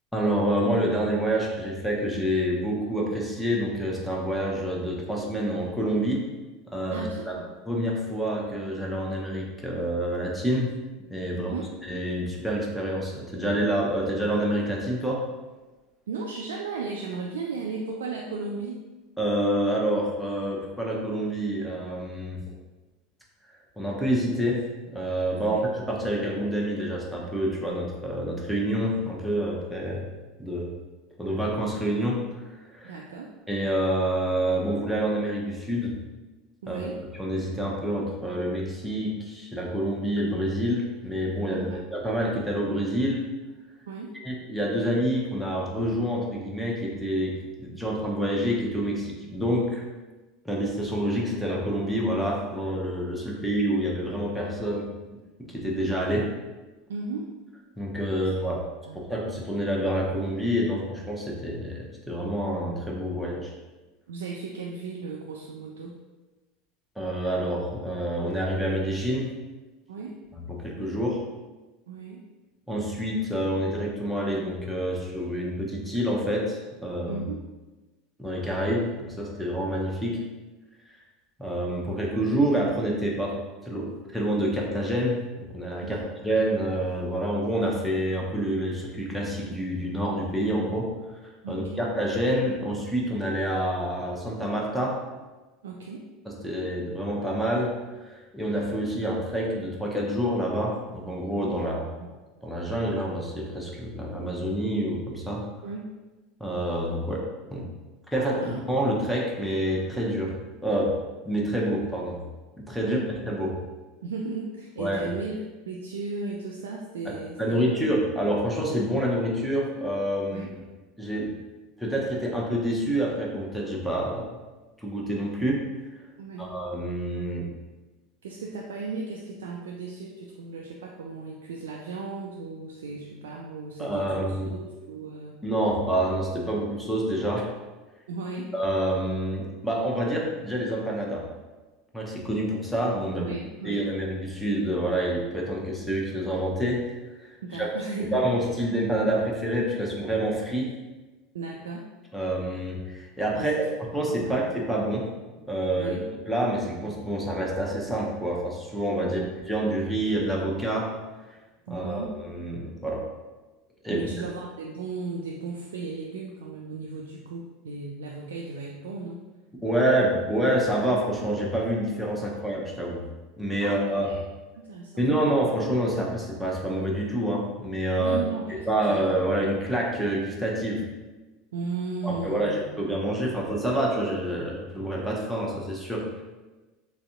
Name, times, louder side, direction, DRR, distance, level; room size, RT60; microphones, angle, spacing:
voice 1, 0.1-6.3 6.7-7.3 7.7-10.7 11.1-11.6 11.8-15.2 19.2-22.4 23.8-30.0 30.4-30.7 31.2-33.0 33.5-35.9 36.7-36.9 37.2-43.3 44.2-49.8 50.4-54.9 55.4-56.3 57.8-58.6 58.9-63.5 67.0-69.3 70.5-71.2 72.7-77.2 78.2-80.2 80.9-81.0 81.4-83.4 83.6-86.0 86.2-90.9 91.2-95.0 96.3-101.9 102.4-105.4 106.4-107.7 108.1-110.3 110.6-111.0 111.2-112.2 112.6-113.6 114.8-115.1 117.0-120.5 121.0-121.3 121.8-124.3 124.8-125.6 126.4-127.5 133.8-134.5 135.4-137.5 138.5-141.3 141.9-143.3 143.6-146.8 147.1-147.7 148.0-150.7 152.1-155.1 155.5-155.9 156.3-159.2 159.5-160.9 161.7-163.0 163.8-164.1 169.6-173.0 173.4-174.1 175.0-178.2 178.5-180.8 182.0-186.2, right 1 dB, ahead, -2 dB, 0.8 m, -27 dB
voice 2, 6.9-7.5 11.4-11.7 16.1-18.8 25.3-25.6 32.8-33.3 36.6-37.0 41.5-41.8 43.9-44.1 56.9-57.3 58.1-58.3 58.8-59.0 64.1-66.0 69.9-70.2 71.9-72.2 77.1-77.4 85.8-86.0 91.4-91.8 95.6-96.1 101.6-102.1 105.6-105.8 108.1-108.7 112.8-113.0 114.0-115.3 115.7-117.9 120.3-120.5 126.2-126.6 128.2-135.4 138.1-138.5 143.2-143.8 147.4-148.2 151.3-151.9 153.3-153.5 154.2-154.4 155.8-156.0 159.0-159.3 161.7-162.2 163.9-169.2 172.3-172.4 173.6-174.2 174.6-175.2 178.0-178.5 178.9-179.2 181.5-182.8 183.1-183.4, right 4 dB, 65° right, 0 dB, 0.3 m, -35 dB
3.9 x 3.4 x 2.5 m, 1.2 s
figure-of-eight pair, 75°, 0 cm